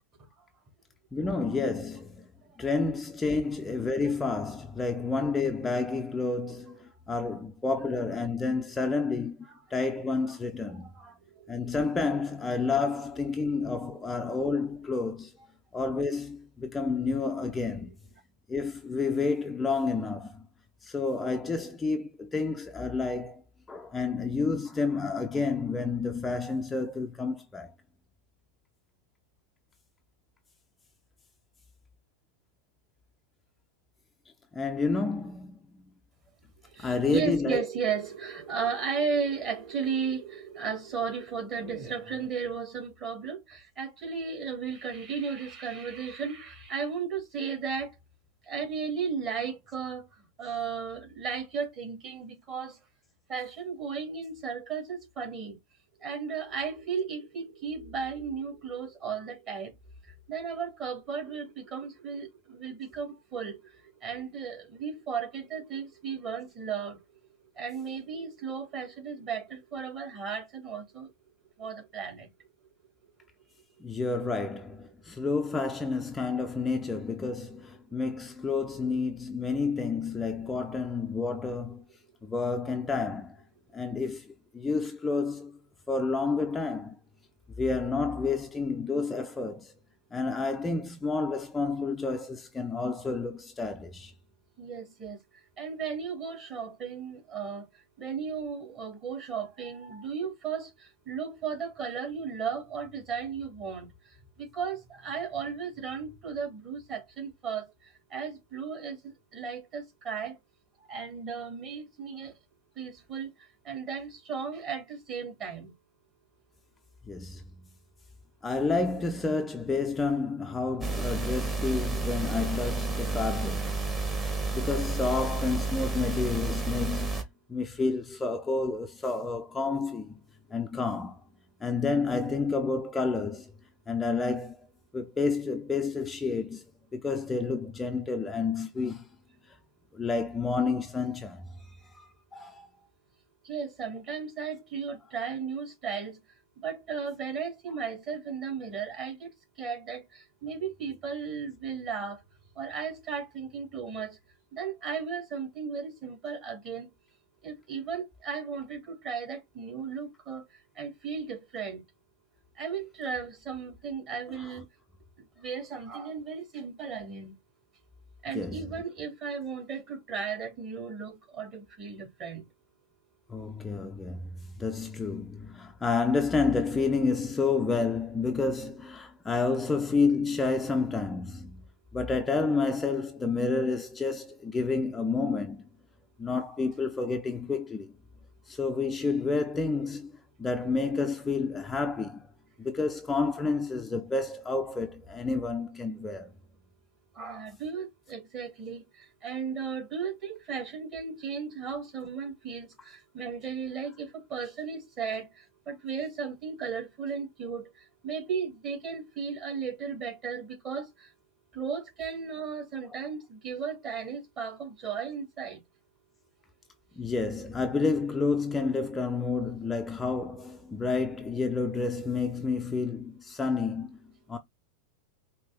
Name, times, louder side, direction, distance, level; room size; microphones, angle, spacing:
voice 1, 1.1-2.2 2.6-10.9 11.5-15.3 15.7-18.0 18.5-20.5 20.8-23.4 23.7-27.7 34.5-35.8 36.8-37.6 73.8-81.8 82.2-83.4 83.7-85.6 85.9-87.0 87.6-89.7 90.1-94.1 117.1-117.4 118.4-123.8 124.2-127.2 127.5-130.2 130.5-131.2 131.6-133.5 133.9-134.7 134.9-136.6 136.9-139.1 139.9-142.7 164.4-164.5 168.3-168.7 173.3-181.6 181.9-185.6 186.2-187.9 188.5-192.3 192.6-196.3 217.0-224.0 224.3-224.4, left 4 dB, 15° left, 0.7 m, -30 dB
voice 2, 10.8-11.8 13.4-13.9 17.4-17.6 36.6-47.9 48.5-52.8 53.3-55.6 56.0-59.7 60.0-67.0 67.6-71.1 71.6-72.3 94.6-95.2 95.6-110.4 110.8-112.3 112.8-115.7 143.4-146.2 146.6-149.3 149.6-152.2 152.6-154.2 154.5-156.9 157.4-161.8 162.6-164.7 165.2-167.3 168.2-172.4 197.1-211.1 211.5-215.6, right 6 dB, 35° right, 2.4 m, -35 dB
sound 1, 120.8-127.2, right 3 dB, 15° right, 1.4 m, -31 dB
5.2 x 2.5 x 3.6 m
figure-of-eight pair, 90°, 0 cm